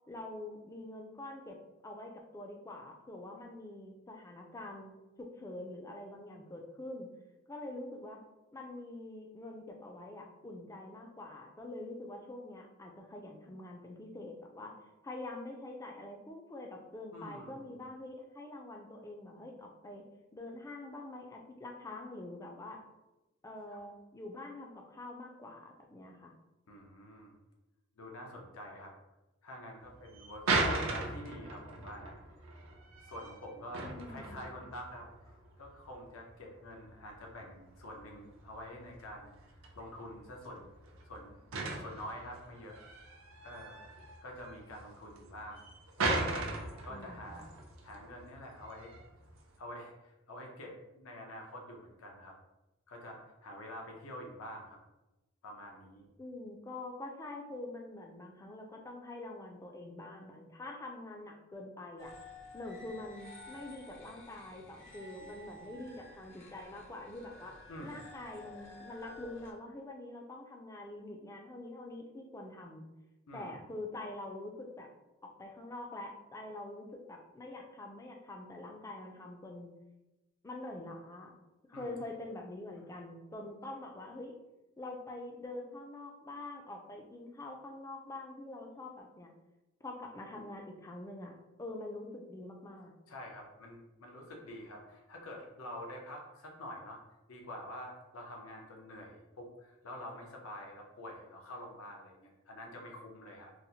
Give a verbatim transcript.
เรามีเงินก้อนเก็บเอาไว้กับตัวดีกว่าเผื่อว่ามันมีสถานการณ์ฉุกเฉินหรืออะไรบางอย่างเกิดขึ้นก็เลยรู้สึกว่ามันมีเงินเก็บเอาไว้อ่ะอุ่นใจมากกว่าก็เลยรู้สึกว่าช่วงเนี้ยอาจจะขยันทำงานเป็นพิเศษแบบว่าพยายามไม่ใช้จ่ายอะไรฟุ่มเฟือยแบบเกินไปอืมก็มีบ้างเฮ้ยให้รางวัลตัวเองแบบเฮ้ยออกไปเดินห้างบ้างไหมอาทิตย์ละครั้งหรือแบบว่าเอออยู่บ้านทำกับข้าวมากกว่าแบบเนี้ยค่ะ อืมดูน่าสนใจครับถ้างั้นก็เป็น work life ที่ดีครับผมว่านะส่วนของผมก็คล้ายๆคนตั๊กครับก็คงจะเก็บเงินอาจจะแบ่งส่วนหนึ่งเอาไว้ในการลงทุนซะส่วนส่วนส่วนน้อยครับไม่เยอะเออก็จะมีการลงทุนอยู่บ้างก็จะหาหาเงินนี่แหละเอาไว้เอาไว้เอาไว้เก็บในอนาคตอยู่เหมือนกันครับก็จะหาเวลาไปเที่ยวอยู่บ้างครับประมาณนี้อืมก็ก็ใช่คือมันเหมือนบางครั้งเราก็ต้องให้รางวัลตัวเองบ้างอะถ้าทำงานหนักเกินไปอ่ะหนึ่งคือมันไม่ดีกับร่างกายสองคือมันเหมือนไม่ดีกับทางจิตใจมากกว่าที่แบบว่าอืมร่างกายมันมันรับรู้นะว่าเฮ้ยวันนี้เราต้องทำงานลิมิตงานเท่านี้เท่านี้ที่ควรทำแต่อืมคือใจเรารู้สึกแบบออกไปข้างนอกและใจเรารู้สึกแบบไม่อยากทำไม่อยากทำแต่ร่างกายมันทำจนมันเหนื่อยล้าเคอืมยเคยเป็นแบบนี้เหมือนกันจนต้องแบบว่าเฮ้ย เราไปเดินข้างนอกบ้างออกไปกินข้าวข้างนอกบ้างที่เราชอบแบบเนี้ยพอกลับมาทำงานอีกครั้งหนึ่งอ่ะเออมันรู้สึกดีมากใช่ครับมันมันรู้สึกดีครับถ้าเกิดเราได้พักสักหน่อยเนาะดีกว่าว่าเราทำงานจนเหนื่อยปุ๊บแล้วเราไม่สบายเราป่วยเราเข้าโรงพยาบาลอะไรเงี้ยอันนั้นจะไม่คุ้มเลยครับ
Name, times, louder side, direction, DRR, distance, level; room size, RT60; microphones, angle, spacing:
voice 1, 0.1-7.1 7.5-8.2 8.5-20.0 20.3-22.8 23.4-26.3 33.8-34.6 46.9-47.4 56.2-62.1 62.5-67.6 67.8-72.8 73.3-74.9 75.2-79.7 80.4-81.3 81.7-84.3 84.8-89.3 89.8-91.3 91.6-93.0, left 2 dB, 15° left, 1 dB, 0.3 m, -45 dB
voice 2, 17.1-17.7 23.7-23.8 26.7-27.4 28.0-28.9 29.4-32.2 33.1-39.3 39.7-40.7 41.0-42.8 43.4-44.0 44.2-45.6 46.2-46.5 46.8-47.5 47.8-48.9 49.6-52.3 52.9-54.8 55.4-56.1 67.7-68.0 73.3-73.6 81.7-81.9 93.1-97.0 97.3-103.5, left 1 dB, 85° left, 1 dB, 0.6 m, -47 dB
sound 1, 29.8-49.6, right 3 dB, 75° right, 0.5 m, -39 dB
sound 2, 62.0-69.5, left 2 dB, 60° left, 0.9 m, -53 dB
4.0 x 2.0 x 2.7 m, 1.0 s
head